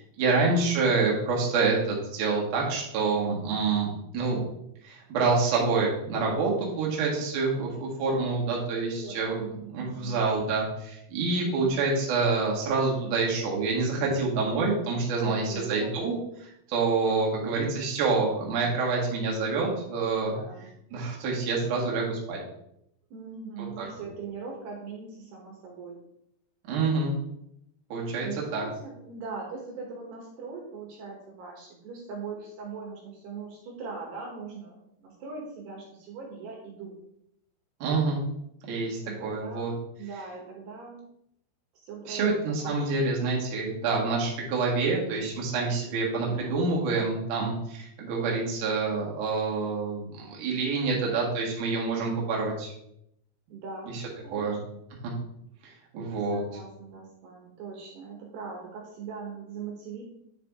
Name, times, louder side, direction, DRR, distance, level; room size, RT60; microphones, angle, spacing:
voice 1, 0.2-4.4 4.8-9.4 9.7-16.2 16.7-20.4 20.9-22.4 23.8-23.9 26.7-27.2 27.9-28.7 37.8-38.3 38.7-39.7 42.1-52.7 53.9-54.0 54.3-54.6 55.0-55.1 55.6-56.4, right 4 dB, 55° right, -4 dB, 2.8 m, -27 dB
voice 2, 8.9-10.2 15.3-16.0 20.3-20.7 23.1-26.0 28.2-37.0 39.0-41.0 41.7-42.4 42.6-43.1 46.2-46.6 53.5-53.9 54.2-54.8 56.3-60.0, right 5 dB, 70° right, -1 dB, 3.2 m, -41 dB
9.5 x 4.8 x 3.6 m, 0.76 s
omnidirectional pair, 5.2 m